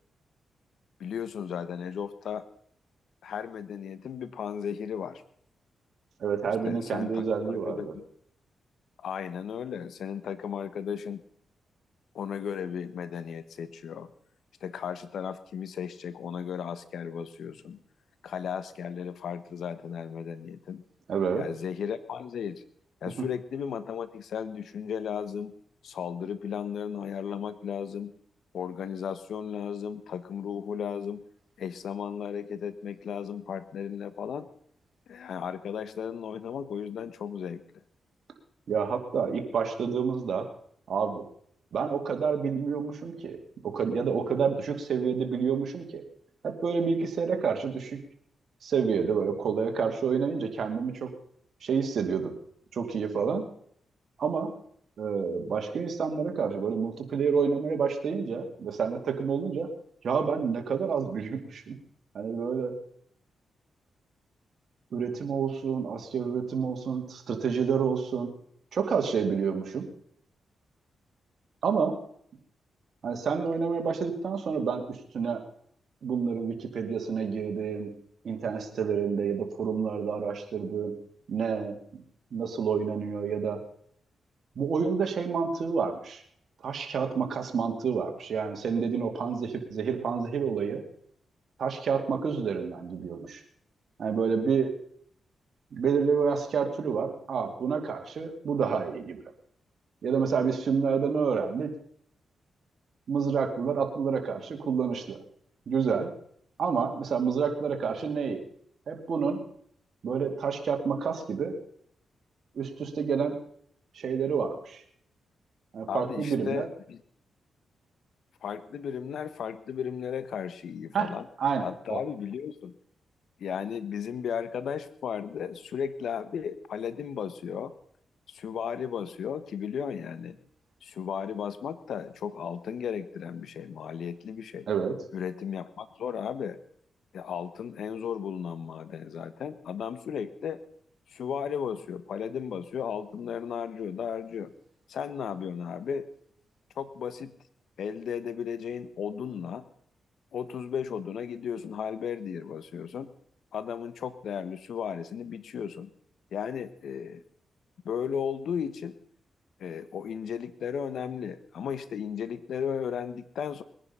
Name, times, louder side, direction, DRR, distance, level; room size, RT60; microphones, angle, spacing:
voice 1, 1.0-2.4 3.2-5.2 6.6-8.0 9.0-11.2 12.1-14.1 14.6-17.8 18.2-20.8 21.3-22.6 23.0-25.5 25.8-28.1 28.5-31.2 31.6-34.5 35.1-37.6 115.9-117.0 118.4-121.3 121.6-122.7 123.4-127.7 128.3-130.4 130.8-134.7 135.1-136.6 137.1-140.6 141.1-144.5 144.9-146.1 146.7-147.3 147.8-149.6 150.3-153.1 153.5-155.9 156.3-157.2 157.8-159.0 159.6-163.6, left 7 dB, 75° left, 14 dB, 1.1 m, -35 dB
voice 2, 6.2-7.9 21.1-21.5 23.2-23.3 38.7-40.5 40.9-41.2 41.7-43.4 43.6-46.0 46.4-48.0 48.6-51.1 51.6-52.3 52.7-53.4 54.2-54.5 55.0-59.7 60.0-61.8 62.1-62.8 64.9-68.3 68.7-69.9 71.6-72.0 73.0-75.4 76.0-77.9 78.2-81.0 81.3-82.0 82.3-83.6 84.6-86.2 86.6-90.8 91.6-93.4 94.0-94.7 95.7-99.2 100.0-101.7 103.1-105.2 105.7-106.1 106.6-108.4 108.9-109.4 110.0-111.6 112.5-113.4 113.9-114.8 115.7-116.7 120.9-121.1 121.4-122.0 134.7-135.0, right 6 dB, 65° right, 4 dB, 2.5 m, -29 dB
21.0 x 10.0 x 5.6 m, 0.65 s
cardioid pair, 60°, 0 cm